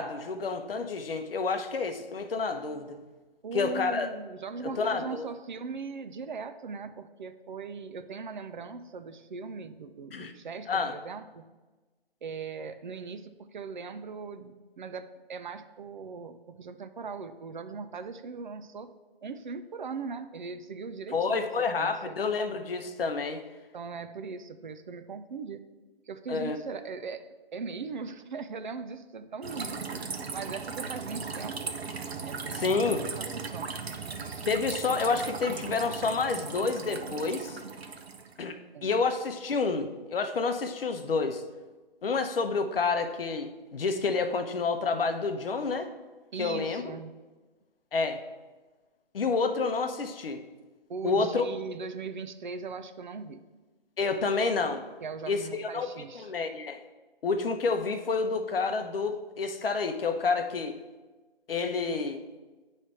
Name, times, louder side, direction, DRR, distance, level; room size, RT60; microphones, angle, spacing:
voice 1, 0.0-3.0 3.5-4.1 4.8-5.3 10.1-10.3 10.7-10.9 21.1-23.4 26.3-26.6 32.5-33.0 34.5-37.6 38.4-41.4 42.0-45.9 46.4-46.8 47.9-48.2 49.1-50.4 51.0-51.4 54.0-54.8 55.3-55.9 56.1-56.8 57.2-60.8 61.5-62.2, left 4 dB, 65° left, 7 dB, 0.8 m, -29 dB
voice 2, 3.4-11.5 12.2-18.9 19.2-22.2 23.7-25.6 26.1-30.0 30.3-31.7 32.2-33.8 34.2-34.5 38.7-39.0 46.3-47.1 50.9-53.4 55.0-56.3, right 5 dB, 50° right, 9 dB, 0.5 m, -39 dB
sound 1, 29.4-38.3, right 5 dB, 85° right, 0.7 m, -37 dB
9.3 x 3.3 x 4.4 m, 1.2 s
figure-of-eight pair, 150°, 31 cm